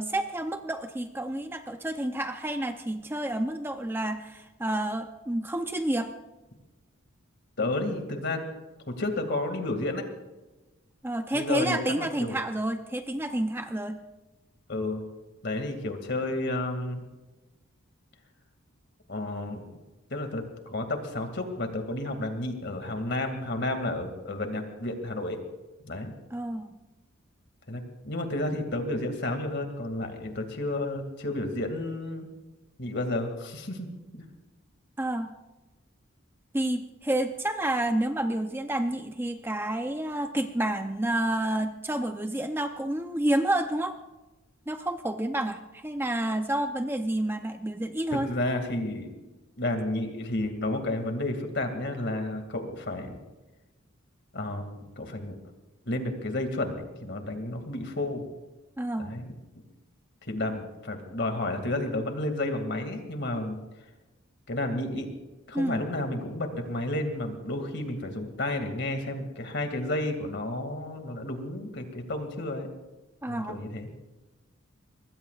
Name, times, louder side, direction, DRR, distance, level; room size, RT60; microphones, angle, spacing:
voice 1, 0.0-6.1 11.0-14.0 26.3-26.7 35.0-35.3 36.5-44.0 44.7-48.3 58.8-59.1 65.5-65.8 73.2-73.6, right 1 dB, 10° right, 7 dB, 0.6 m, -29 dB
voice 2, 7.6-8.4 8.9-10.1 11.3-12.3 14.7-15.0 15.4-17.0 19.1-19.6 20.1-25.4 25.8-26.1 27.7-32.3 32.8-33.9 34.1-34.3 48.1-49.1 49.6-53.2 54.3-55.4 55.9-58.3 59.0-59.3 60.2-63.6 64.5-65.1 65.5-72.7 73.3-73.9, left 2 dB, 55° left, 5 dB, 2.4 m, -31 dB
24.0 x 20.5 x 2.5 m, 1.1 s
head